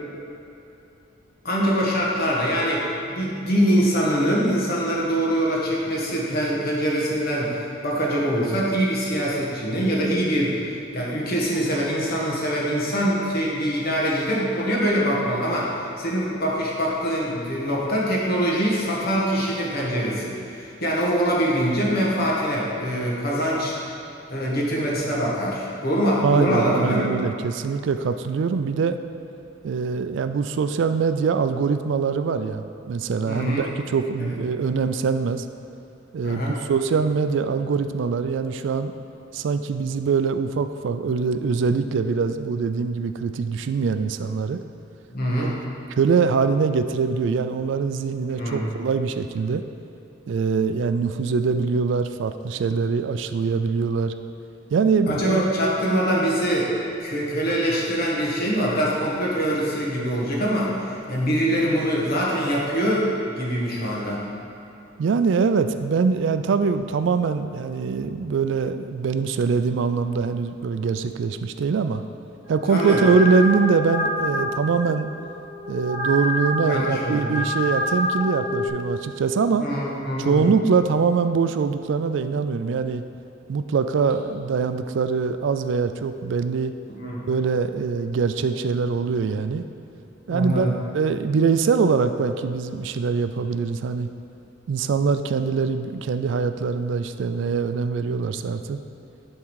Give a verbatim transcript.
Ancak o şartlarda, yani bir din insanının insanları doğru yola çekmesi penceresinden bakacak olursak, iyi bir siyasetçinin ya da iyi bir, yani ülkesini seven, insanı seven insan şey, bir idareci de bu konuya böyle bakmalı. Ama senin bakış baktığın nokta teknolojiyi satan kişinin penceresi. Yani o olabildiğince menfaatine, e, kazanç e, getirmesine bakar. Doğru mu? Aynen, aynen öyle. Kesinlikle katılıyorum. Bir de e, yani bu sosyal medya algoritmaları var ya, mesela hani belki çok e, önemsenmez. E, bu sosyal medya algoritmaları yani şu an sanki bizi böyle ufak ufak özellikle biraz bu dediğim gibi kritik düşünmeyen insanları Hı -hı. köle haline getirebiliyor. Yani onların zihnine Hı -hı. çok kolay bir şekilde e, yani nüfuz edebiliyorlar, farklı şeyleri aşılayabiliyorlar. Yani acaba çaktırmadan bizi kö köleleştiren bir şey var. Biraz komplo teorisi gibi olacak ama yani birileri bunu zaten yapıyor gibi mi şu anda? Yani evet, ben yani tabii tamamen yani böyle benim söylediğim anlamda henüz böyle gerçekleşmiş değil ama yani komplo teorilerinin de ben e, tamamen e, doğruluğuna bir, bir şeye temkinli yaklaşıyorum açıkçası ama çoğunlukla tamamen boş olduklarına da inanmıyorum. Yani mutlaka dayandıkları az veya çok belli böyle e, gerçek şeyler oluyor yani. Yani ben e, bireysel olarak belki biz bir şeyler yapabiliriz. Hani insanlar kendileri kendi hayatlarında işte neye önem veriyorlarsa artık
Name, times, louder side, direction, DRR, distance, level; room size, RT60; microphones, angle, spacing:
voice 1, 1.4-10.6 10.9-23.7 24.3-27.1 33.2-33.7 36.2-36.6 45.1-45.6 48.3-48.7 55.1-56.7 57.0-64.2 72.7-73.0 76.7-77.4 79.6-80.4 86.9-87.2 90.3-90.7, equal, 50° left, -4 dB, 1.4 m, -24 dB
voice 2, 26.2-29.0 29.6-35.5 36.1-36.4 36.7-38.9 39.3-44.6 45.4-45.6 46.0-49.6 50.3-54.2 54.7-55.5 65.0-72.0 72.5-75.1 75.7-79.6 80.2-83.0 83.5-86.7 87.3-89.6 90.3-94.1 94.7-98.8, right 5 dB, 65° right, 10 dB, 0.3 m, -23 dB
sound 1, 72.5-78.7, left 1 dB, 50° right, 1.6 m, -27 dB
10.5 x 3.7 x 4.7 m, 2.9 s
head